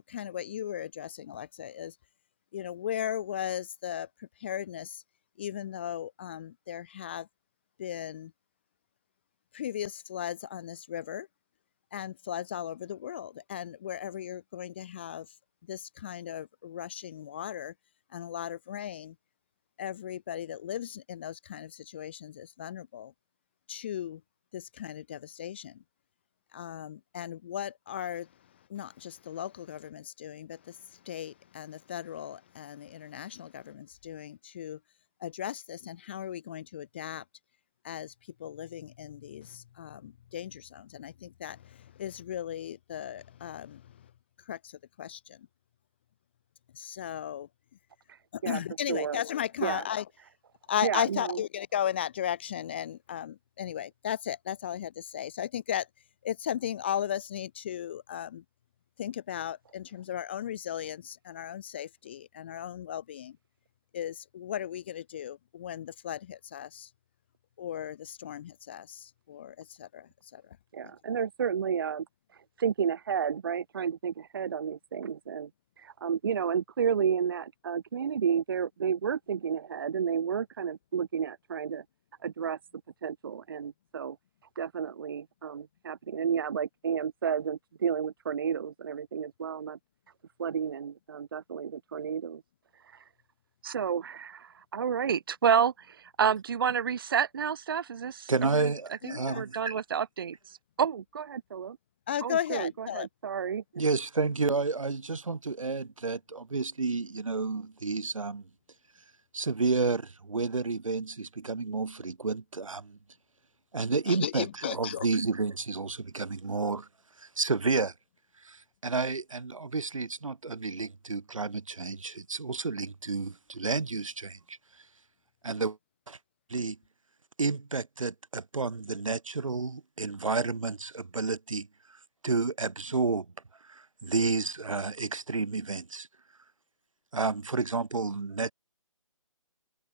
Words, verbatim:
kind of what you were addressing, Alexa, is, you know, where was the preparedness, even though um, there have been previous floods on this river and floods all over the world. And wherever you're going to have this kind of rushing water and a lot of rain, everybody that lives in those kind of situations is vulnerable to this kind of devastation. Um, and what are not just the local governments doing, but the state and the federal and the international governments doing to address this? And how are we going to adapt as people living in these um, danger zones? And I think that is really the um, crux of the question. So yeah, anyway, sure. That's my comment. Yeah. I, I, yeah, I thought no. you were going to go in that direction. And um, anyway, that's it. That's all I had to say. So I think that it's something all of us need to um, think about in terms of our own resilience and our own safety and our own well-being, is what are we going to do when the flood hits us or the storm hits us, or et cetera, et cetera. Yeah, and there's certainly um, thinking ahead, right? Trying to think ahead on these things. And, um, you know, and clearly in that uh, community, they they were thinking ahead, and they were kind of looking at trying to address the potential. And so definitely um, happening. And yeah, like A M says, and dealing with tornadoes and everything as well, not the flooding and um, definitely the tornadoes. So, all right. Well, um, do you want to reset now, Steph? Is this? Can I? I think uh, we're done with the updates. Oh, go ahead, Philip. Uh, oh, go sure. ahead. Go ahead. Sorry. Yes, thank you. I, I just want to add that obviously, you know, these um, severe weather events is becoming more frequent, um, and the impact of these events is also becoming more severe. And I and obviously it's not only linked to climate change; it's also linked to, to land use change, and the really impacted upon the natural environment's ability to absorb these uh, extreme events. Um, for example, nat-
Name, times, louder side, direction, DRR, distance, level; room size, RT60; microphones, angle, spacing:
voice 1, 0.1-1.9 2.5-5.0 5.4-7.3 7.8-8.3 9.5-11.3 11.9-15.3 15.7-17.7 18.1-19.1 19.8-23.1 23.7-24.2 24.5-25.8 26.5-28.3 28.7-30.8 31.1-34.8 35.2-37.2 37.8-38.1 38.4-41.6 42.0-43.8 44.5-44.7 45.0-45.4 46.7-47.5 48.3-50.0 50.7-55.9 56.2-58.4 59.0-63.3 63.9-66.9 67.6-70.4 99.0-99.4 102.1-103.1 114.1-115.1, left 10 dB, 20° left, 0.6 m, -36 dB
voice 2, 48.9-49.2 49.6-49.8 50.8-51.4 70.7-72.0 72.6-75.5 75.8-81.8 82.2-82.6 83.0-84.2 84.6-89.8 90.4-92.4 93.6-98.7 99.0-100.3 100.8-101.8 102.2-103.8, right 7 dB, 40° right, 0.9 m, -31 dB
voice 3, 98.3-99.8 103.8-108.4 109.3-113.0 113.7-116.9 117.2-117.9 118.4-124.6 125.4-125.8 126.1-126.2 126.5-126.8 127.4-133.3 133.6-136.1 137.1-138.5, right 4 dB, 70° right, 1.6 m, -31 dB
open air
figure-of-eight pair, 150°, 18 cm